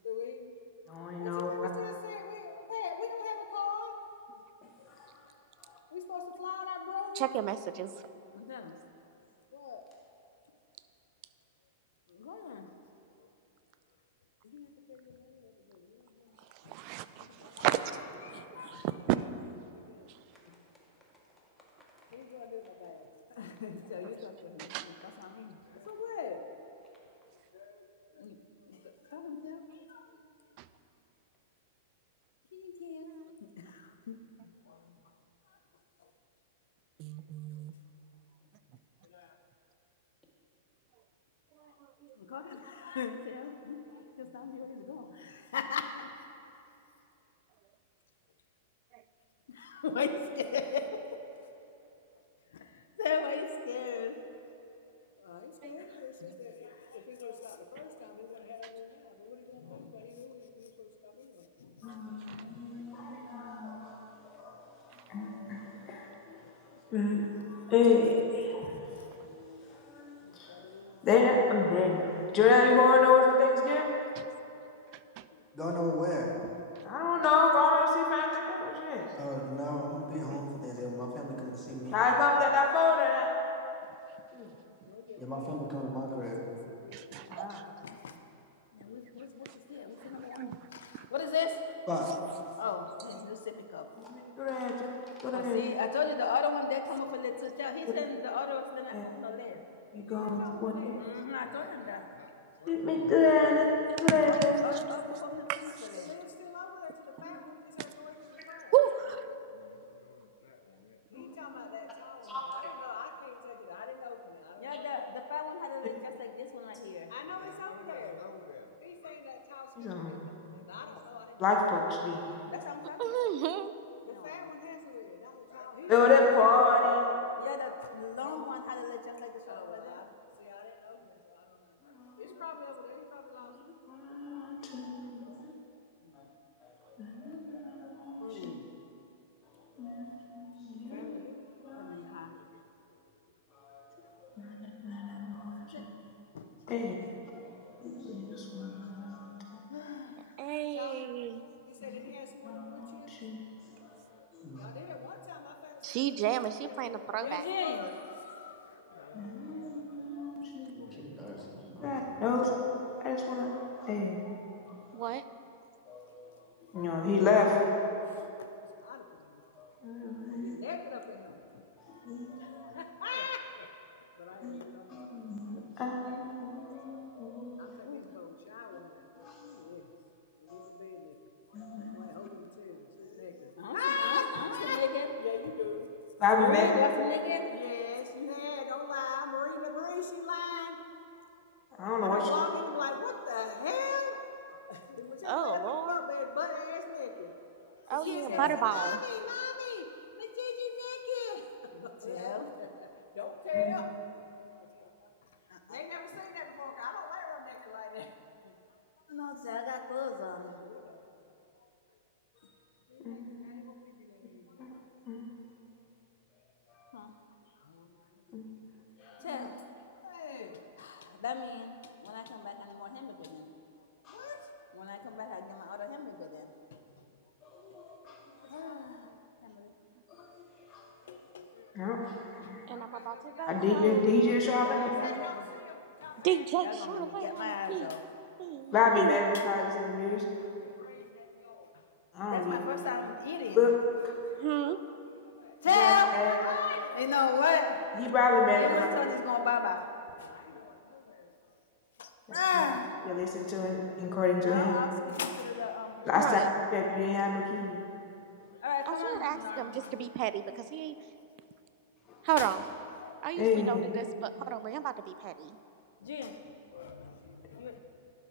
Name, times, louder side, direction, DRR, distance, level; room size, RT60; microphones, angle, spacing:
voice 1, 0.0-0.5 1.2-4.0 5.9-7.3 8.3-8.8 9.5-9.9 12.1-12.7 13.2-13.3 14.4-16.3 16.6-16.8 17.2-17.7 18.2-18.9 19.7-20.1 22.1-23.1 23.4-26.4 27.5-28.4 28.7-28.8 29.1-30.1 32.5-33.2 33.4-34.2 34.7-35.0 37.5-37.6 39.0-39.3 41.6-41.8 42.2-46.1 49.5-50.9 52.5-54.2 55.2-61.8 62.3-62.6 65.4-67.2 67.5-67.7 68.5-69.2 70.2-71.0 75.3-75.4 76.8-77.2 80.3-81.1 84.9-88.2 88.7-91.7 92.6-93.9 95.3-99.6 99.9-102.3 102.6-102.8 103.4-103.5 104.3-108.7 109.3-121.5 122.5-123.2 124.1-126.7 127.0-130.1 130.4-131.6 131.8-133.5 134.6-134.7 135.0-135.4 136.0-136.3 138.2-138.7 140.4-140.5 140.9-141.4 141.8-142.6 144.4-144.6 145.7-145.8 146.3-147.1 148.6-148.7 149.3-149.4 149.7-150.4 150.7-151.1 151.4-153.1 154.1-154.3 154.6-156.1 156.4-159.7 160.6-161.6 168.1-168.5 168.8-169.4 170.2-171.6 171.9-173.7 174.2-175.2 177.6-179.9 180.4-181.2 181.9-185.9 186.3-190.8 192.0-194.2 194.5-197.3 197.6-204.9 205.5-208.1 208.4-208.5 209.1-211.0 212.9-214.7 216.9-217.1 217.6-218.0 219.2-219.6 219.9-223.5 224.1-224.5 224.7-227.0 228.4-229.1 229.4-229.7 231.1-231.9 232.4-233.9 234.4-238.0 239.3-239.4 239.8-241.8 242.2-243.7 244.3-244.8 245.3-248.1 248.5-251.3 252.0-253.9 254.4-256.3 258.4-260.1 262.4-262.5 263.0-264.3 266.0-266.4 266.7-267.8, left 7 dB, 70° left, 8 dB, 0.5 m, -38 dB
voice 2, 0.9-1.5 61.8-64.0 64.3-64.6 65.1-66.1 66.9-67.2 67.5-68.7 69.3-69.6 69.9-70.6 71.0-73.9 76.8-79.1 81.9-83.3 84.3-84.5 87.3-87.6 94.1-94.9 95.2-95.6 98.9-99.0 99.9-100.9 102.7-103.6 104.0-104.6 111.1-111.6 119.8-120.2 121.4-122.2 125.9-127.1 128.2-128.4 133.9-135.5 136.2-136.3 137.0-138.5 139.8-141.2 141.6-142.0 143.6-143.8 144.4-145.9 146.7-147.1 147.8-149.3 151.8-152.0 152.4-153.4 154.3-154.5 159.1-160.8 161.8-162.5 163.0-164.4 165.0-165.1 165.9-166.1 166.7-167.5 169.6-170.6 172.1-172.7 174.4-174.6 174.9-177.7 178.7-178.8 179.2-179.3 180.5-180.7 181.5-182.1 186.2-186.7 191.7-192.2 213.0-213.6 214.6-214.8 215.1-215.3 218.3-218.4 219.0-219.4 224.1-224.2 227.6-228.2 230.2-230.3 230.7-230.8 231.1-231.2 231.7-232.6 233.5-234.9 238.7-240.3 242.1-242.6 243.5-243.7 244.0-244.1 245.8-246.3 248.0-248.9 253.1-254.7 256.1-256.4 256.7-257.8 263.4-263.8, left 4 dB, 35° left, 0 dB, 0.9 m, -29 dB
voice 3, 7.2-7.9 16.5-17.9 18.2-19.2 20.1-20.2 24.6-24.9 30.6-30.7 37.0-37.7 42.0-42.2 48.9-49.0 55.6-55.8 61.9-62.0 62.3-62.4 74.2-74.3 74.9-75.2 76.7-76.8 81.9-82.0 84.8-84.9 86.9-87.7 89.4-89.6 90.0-90.6 90.9-91.1 104.7-104.8 105.5-105.9 108.7-109.3 123.0-123.7 150.4-151.4 155.8-157.4 164.9-165.2 195.2-196.0 197.9-199.0 232.7-235.2 236.2-237.9 238.4-239.2 244.4-244.8 256.1-256.5 258.9-260.9 262.2-262.6 263.2-265.6, right 13 dB, 45° right, 13 dB, 0.3 m, -33 dB
voice 4, 75.5-76.3 79.1-82.0 85.2-86.4 91.9-92.1 94.5-94.6 103.0-103.1 107.2-107.4 108.4-108.6 112.2-112.4 154.4-154.7 160.7-162.1, left 1 dB, 5° left, -4 dB, 1.7 m, -36 dB
11.0 x 4.2 x 4.6 m, 2.8 s
figure-of-eight pair, 100°, 0 cm